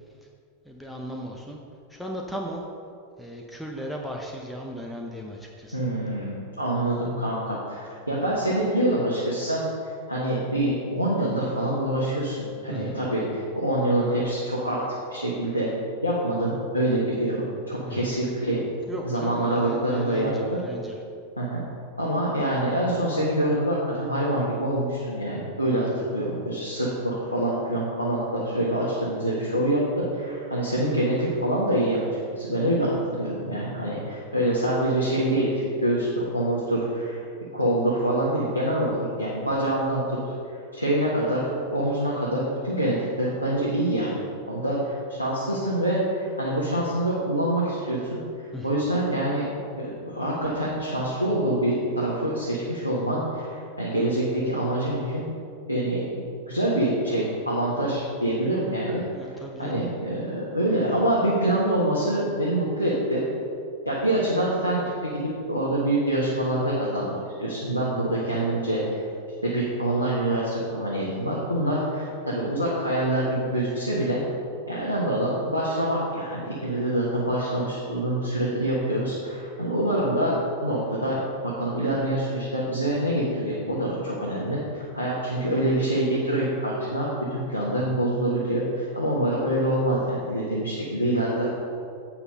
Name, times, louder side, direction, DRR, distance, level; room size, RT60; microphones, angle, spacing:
voice 1, 0.6-1.6 1.9-2.6 3.2-5.9 12.7-13.0 17.9-18.2 18.9-21.0 48.5-48.8 59.1-59.8, equal, ahead, 0 dB, 0.7 m, -36 dB
voice 2, 5.7-13.2 13.5-14.8 15.1-15.7 16.0-18.6 19.0-20.6 21.4-21.6 22.0-32.0 32.3-37.2 37.5-40.2 40.5-44.2 44.5-49.4 49.8-53.5 53.8-55.2 55.7-56.1 56.5-59.0 59.6-63.2 63.8-69.0 69.4-74.2 74.7-81.2 81.4-91.5, right 1 dB, 90° right, -6 dB, 1.4 m, -25 dB
8.1 x 5.9 x 5.4 m, 2.4 s
figure-of-eight pair, 90°, 0 cm